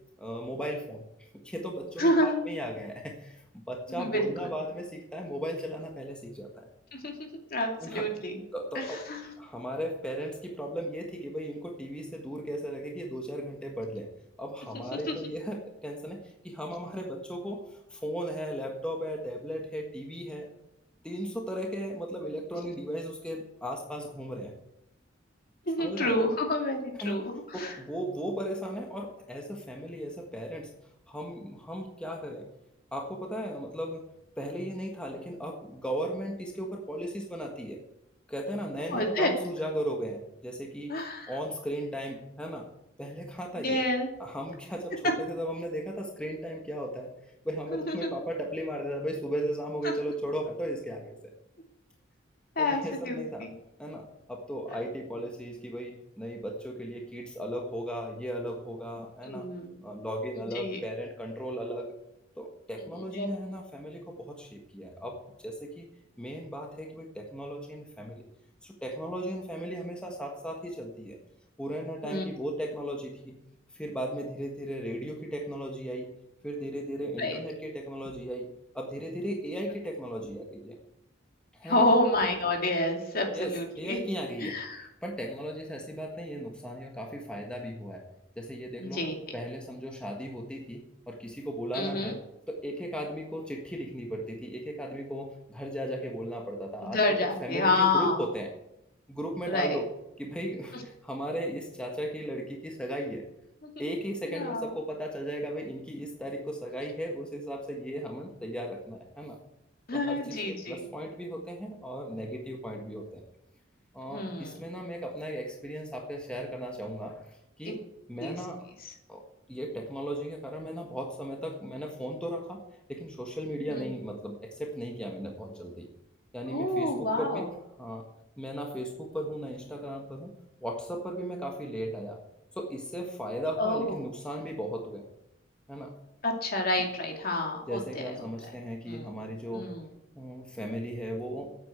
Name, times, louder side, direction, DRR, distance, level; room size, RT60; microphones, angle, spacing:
voice 1, 0.2-1.1 1.4-6.7 7.8-8.1 8.5-9.1 9.4-14.1 14.4-17.6 17.9-20.5 21.0-24.5 25.8-26.2 27.0-27.2 27.5-30.7 31.1-32.5 32.9-34.0 34.4-37.8 38.3-41.0 41.3-42.7 43.0-43.8 44.2-47.1 47.4-51.3 52.6-53.5 53.8-59.5 59.8-61.9 62.4-65.9 66.2-68.3 68.6-71.2 71.6-73.4 73.8-76.1 76.4-78.5 78.7-80.8 81.5-81.9 83.3-84.6 85.0-88.0 88.4-89.1 89.3-92.2 92.5-98.5 99.1-99.9 100.2-103.2 103.8-109.4 109.9-113.2 113.9-117.2 117.6-117.8 118.1-118.6 119.1-119.2 119.5-122.6 122.9-125.9 126.3-127.5 127.8-128.1 128.4-130.3 130.6-132.2 132.6-135.1 135.7-135.9 137.7-139.7 140.1-141.5, equal, 5° left, 0 dB, 1.5 m, -36 dB
voice 2, 2.0-2.4 3.9-4.5 6.9-8.4 8.7-9.3 14.9-15.1 25.7-27.8 38.9-39.3 40.9-41.4 43.5-44.1 44.9-45.0 47.7-48.1 49.8-49.9 52.6-53.5 54.7-54.8 59.2-59.8 60.3-60.8 62.8-63.3 72.0-72.2 77.2-77.4 81.6-84.0 84.4-84.9 88.8-89.2 91.7-92.2 96.8-98.2 99.5-99.8 104.2-104.7 109.9-110.8 114.1-114.6 118.2-118.4 118.8-118.9 123.7-123.9 126.5-127.5 133.6-134.0 136.2-138.2 138.9-139.2 139.5-139.9, left 1 dB, 50° left, 2 dB, 2.5 m, -29 dB
8.9 x 8.8 x 8.1 m, 0.83 s
head